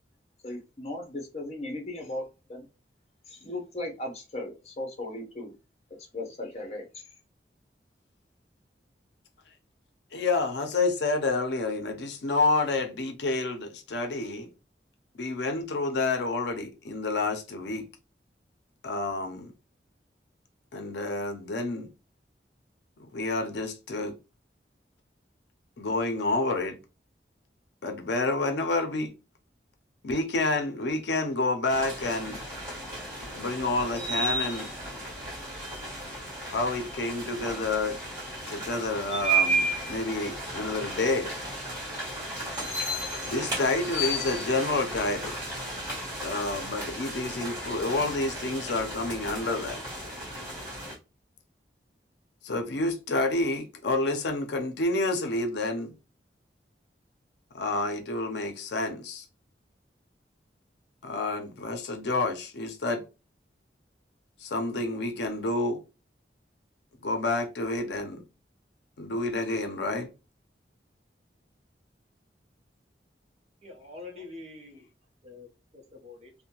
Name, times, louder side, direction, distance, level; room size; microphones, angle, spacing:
voice 1, 0.4-2.7 3.3-5.5 6.1-7.0, left 1 dB, 35° left, 0.7 m, -37 dB
voice 2, 10.1-14.5 15.2-17.9 18.8-19.5 20.7-21.9 23.1-24.2 25.8-26.8 27.8-29.1 30.0-32.4 33.4-34.7 36.5-38.0 38.5-41.3 43.2-45.3 46.2-49.8 52.4-55.9 57.5-59.2 61.0-63.0 64.4-65.8 67.0-68.2 69.0-70.1, left 2 dB, 75° left, 0.5 m, -29 dB
sound 1, 31.7-50.9, right 2 dB, 20° right, 1.4 m, -33 dB
voice 3, 73.6-74.8 75.2-75.5 75.7-76.3, left 3 dB, 40° right, 0.7 m, -45 dB
2.6 x 2.1 x 2.8 m
head